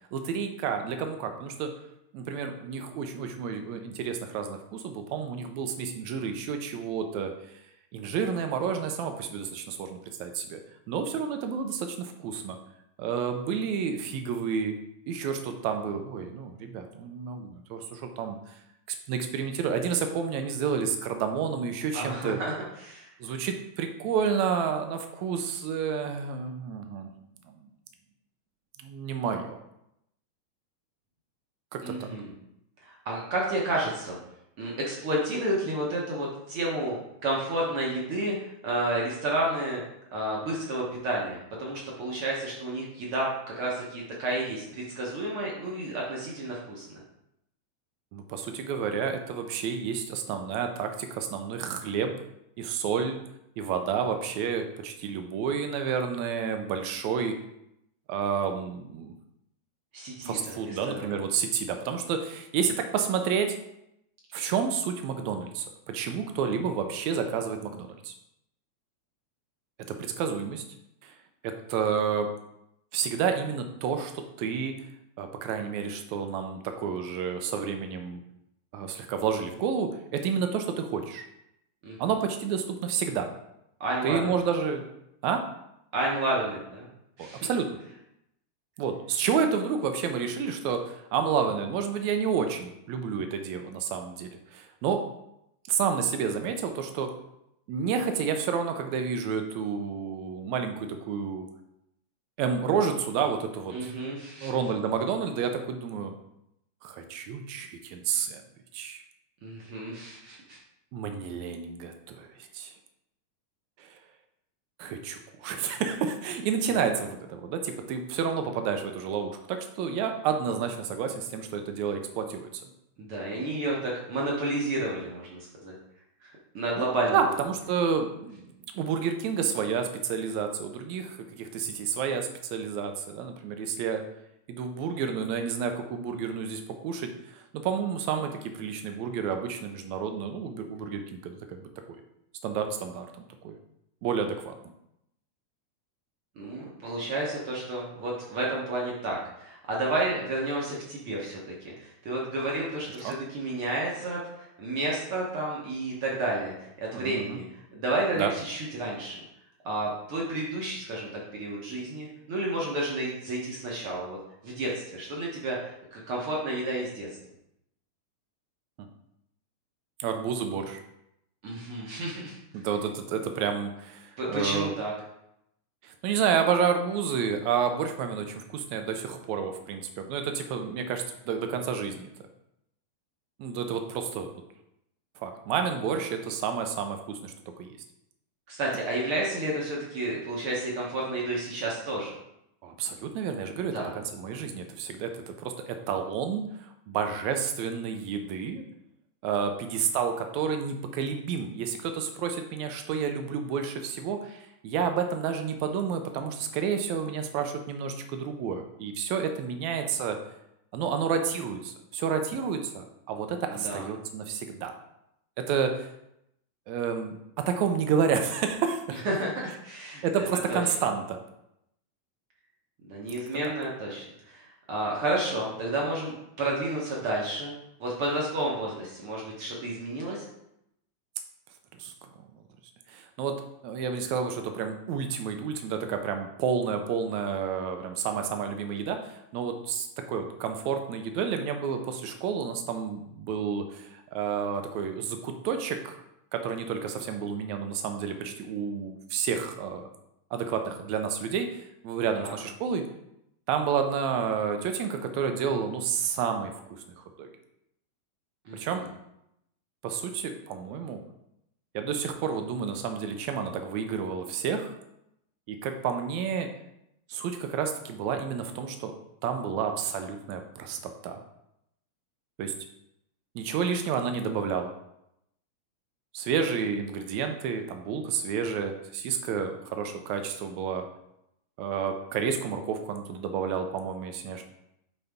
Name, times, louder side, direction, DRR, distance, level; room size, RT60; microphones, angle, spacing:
voice 1, 0.1-1.7 2.1-7.3 7.9-10.6 10.9-12.6 13.0-14.8 15.1-18.4 19.1-22.4 23.2-27.1 27.5-27.7 28.8-29.6 31.7-31.9 48.1-52.2 52.6-53.2 53.6-57.3 58.1-59.1 60.2-63.6 64.3-68.1 69.9-70.6 71.0-71.2 71.4-72.3 72.9-74.8 75.2-78.2 78.7-81.3 82.0-83.3 84.0-84.9 85.2-85.4 87.2-87.8 88.8-95.0 95.7-97.1 97.7-101.5 102.4-103.9 104.4-106.2 106.8-108.4 108.7-109.0 110.9-112.7 113.8-114.0 114.8-122.6 126.8-134.0 134.5-142.0 142.4-143.1 143.4-143.5 144.0-144.6 153.0-153.1 156.9-157.4 158.2-158.3 170.0-170.8 172.5-174.7 175.8-182.1 183.4-184.3 185.2-187.3 187.6-187.8 192.6-198.6 199.2-210.2 210.7-214.7 215.4-215.9 216.7-217.2 217.5-218.8 220.0-221.2 231.8-231.9 232.9-233.4 233.6-246.0 246.3-249.9 250.3-252.8 253.5-257.3 258.5-258.9 259.8-261.0 261.8-264.7 265.5-266.5 267.1-268.9 269.2-270.8 271.0-271.2 272.4-272.5 273.4-274.7 276.1-280.9 281.6-284.4, right 7 dB, 75° right, 6 dB, 1.9 m, -30 dB
voice 2, 21.9-22.5 22.8-23.1 31.8-32.3 32.8-34.2 34.6-39.8 40.1-46.9 59.9-61.1 81.8-82.0 83.8-84.3 85.9-86.8 87.2-87.5 103.7-104.5 109.4-110.6 116.7-116.8 123.0-125.8 126.2-127.3 146.4-154.2 154.6-159.2 159.7-164.2 164.4-167.1 171.4-172.4 174.2-174.9 188.5-192.2 193.7-193.9 213.5-213.9 218.9-220.0 220.5-220.6 222.9-227.5 227.8-230.3 252.2-252.3 258.5-258.9, right 1 dB, 60° right, -3 dB, 1.6 m, -31 dB
9.6 x 4.1 x 3.5 m, 0.80 s
omnidirectional pair, 3.6 m